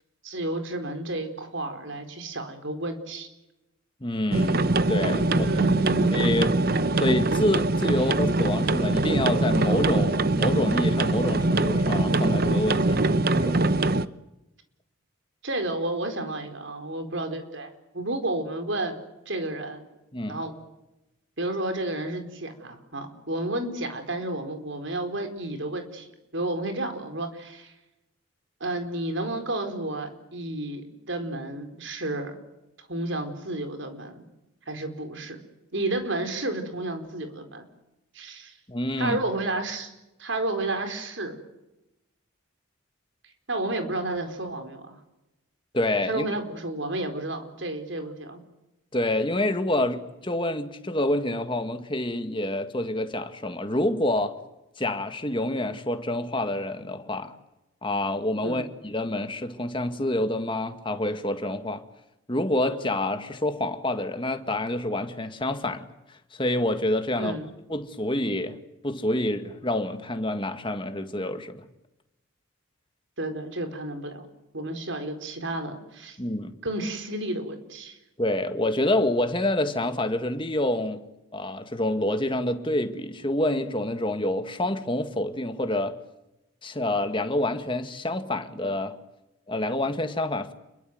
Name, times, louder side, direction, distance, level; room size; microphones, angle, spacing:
voice 1, 0.2-3.3 5.3-6.4 15.4-17.7 17.9-19.0 19.3-19.8 20.3-20.5 21.4-26.1 26.3-27.7 28.6-32.3 32.9-34.2 34.7-35.4 35.7-37.7 38.1-38.5 39.0-39.9 40.2-41.4 43.5-45.0 46.1-48.4 58.4-58.6 67.2-67.5 73.2-74.3 74.5-76.2 76.6-78.0, right 2 dB, 65° right, 4.5 m, -31 dB
voice 2, 4.0-5.5 6.1-6.6 7.0-13.0 13.3-13.6 20.1-20.4 38.7-39.2 45.7-46.3 48.9-54.4 54.8-57.3 57.8-61.8 62.3-65.8 66.1-67.4 67.7-68.6 68.8-71.6 76.2-76.6 78.2-81.1 81.3-86.0 86.6-89.0 89.5-90.5, left 1 dB, 25° left, 2.0 m, -27 dB
sound 1, 4.3-14.1, right 2 dB, 45° right, 0.9 m, -23 dB
29.5 x 22.5 x 7.9 m
head